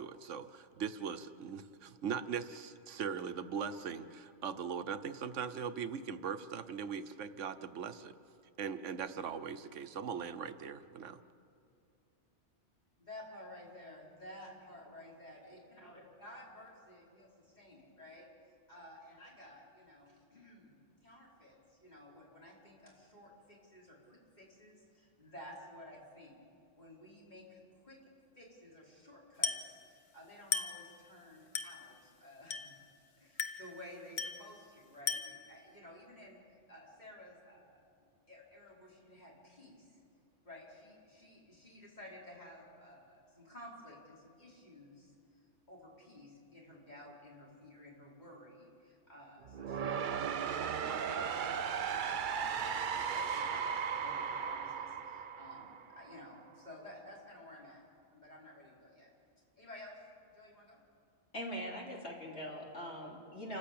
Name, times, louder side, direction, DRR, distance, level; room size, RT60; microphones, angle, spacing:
voice 1, 0.0-8.2 8.6-11.2, right 7 dB, 85° right, 11 dB, 1.2 m, -40 dB
voice 2, 13.0-18.3 18.7-26.4 26.8-28.0 28.3-32.7 33.2-36.4 36.7-37.8 38.3-40.0 40.4-45.4 45.7-57.8 58.1-59.1 59.6-60.0 60.3-60.8, left 1 dB, 35° left, -4 dB, 5.0 m, -54 dB
Glass, 29.4-29.8 30.5-30.9 31.5-31.9 32.5-32.8 33.4-33.7 34.2-34.5 35.1-35.5, left 6 dB, 85° left, 1.5 m, -36 dB
sound 1, 49.4-56.4, right 7 dB, 50° right, 0.7 m, -36 dB
voice 3, 61.3-63.6, equal, 70° left, -2 dB, 3.8 m, -42 dB
28.5 x 15.0 x 8.6 m, 2.5 s
omnidirectional pair, 1.2 m